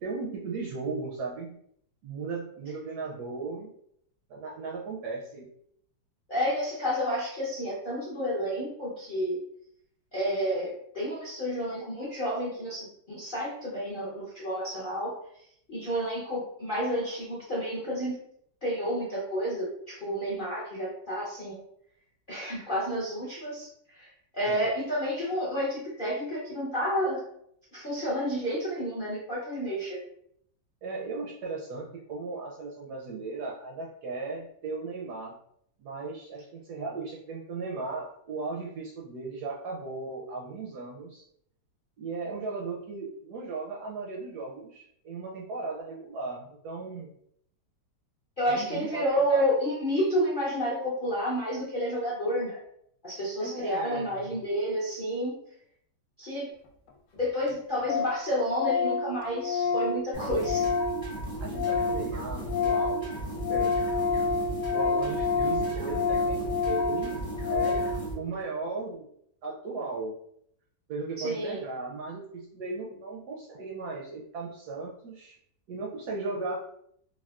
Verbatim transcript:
ter um tipo de jogo, sabe? Muda, muda o treinador, nada, nada acontece. É, nesse caso eu acho que assim, é tanto do elenco que é, tem uma mistura de um elenco muito jovem que não, não sai muito bem no, no futebol nacional e de um elenco mais antigo que também nunca desempenhou muita coisa, tipo o Neymar, que já tá assim, quase nas últimas. É, e também de uma, uma equipe técnica que não tá funcionando de jeito nenhum, né? Não importa onde mexa. É, eu acho interessante como a seleção brasileira ainda quer ter o Neymar, mas acho que tem que ser realista, que tem que ter o Neymar, o auge físico dele já acabou há alguns anos, e é um jogador que não joga a maioria dos jogos em uma temporada regular. Então, eu acho que ele virou um mito no imaginário popular mais do que ele é jogador, né? As pessoas criaram a imagem dele, assim, que depois, talvez, do Barcelona, ele nunca mais foi muita coisa. A gente sabe que o Neymar, o auge, o maior atual, pelo que pode pegar, mas o físico dele não, não consegue mais. Ele tá no Santos e não consegue jogar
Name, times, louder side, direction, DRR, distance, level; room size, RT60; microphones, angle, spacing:
voice 1, 0.0-1.6 2.0-3.7 4.3-5.5 24.4-24.7 30.8-35.3 35.8-41.2 42.0-47.1 48.4-49.5 53.4-54.3 61.4-63.2 63.5-63.7 64.7-67.8 68.1-69.1 69.4-70.2 70.9-75.4 75.7-76.6, right 3 dB, 75° right, -2 dB, 1.0 m, -36 dB
voice 2, 6.3-9.4 10.1-10.7 10.9-15.1 15.7-18.2 18.6-21.6 22.3-23.7 23.9-27.2 27.7-30.0 48.4-52.6 53.0-55.3 56.2-56.5 57.2-60.7 71.2-71.6, equal, 55° left, -7 dB, 0.5 m, -30 dB
Organ, 56.9-57.0 57.2-57.3 57.5-57.6 57.8-58.2 58.5-62.1 62.4-68.0, left 4 dB, 70° left, 1.1 m, -28 dB
sound 1, 60.1-68.1, right 1 dB, 25° right, 0.5 m, -36 dB
3.5 x 2.2 x 2.3 m, 0.69 s
omnidirectional pair, 2.0 m